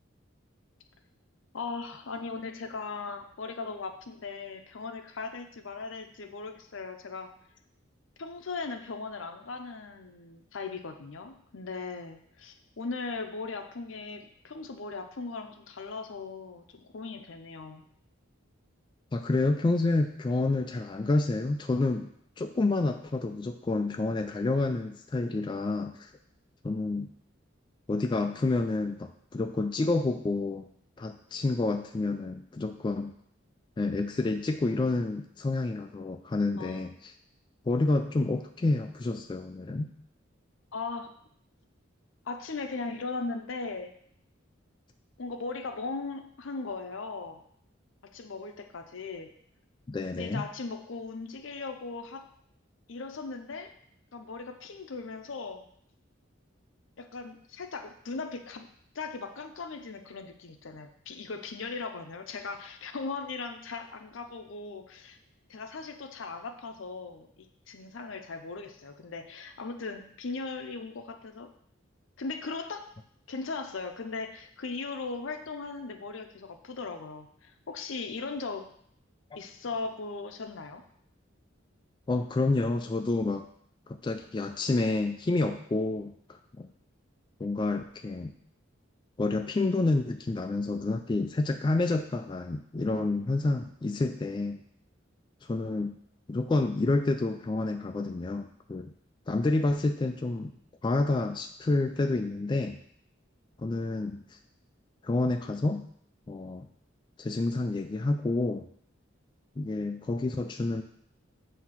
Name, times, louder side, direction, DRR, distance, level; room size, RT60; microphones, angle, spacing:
voice 1, 1.5-7.3 8.2-17.9 36.6-37.1 40.7-41.1 42.2-43.9 45.2-47.4 48.1-49.3 50.1-52.3 52.9-53.7 54.1-55.6 57.0-58.7 58.9-65.2 65.5-71.5 72.2-72.9 73.3-78.7 79.4-80.8, left 4 dB, 70° left, 7 dB, 0.6 m, -38 dB
voice 2, 19.1-22.1 22.4-26.1 26.6-27.1 27.9-30.7 31.0-33.1 33.8-37.1 37.7-39.9 49.9-50.4 82.1-83.5 83.9-86.7 87.4-88.3 89.2-94.6 95.5-96.0 96.3-98.9 99.3-100.5 100.8-102.8 103.6-104.2 105.0-105.9 106.3-106.7 107.2-108.7 109.6-110.8, left 2 dB, 25° left, 5 dB, 0.3 m, -29 dB
7.7 x 2.8 x 5.7 m, 0.66 s
head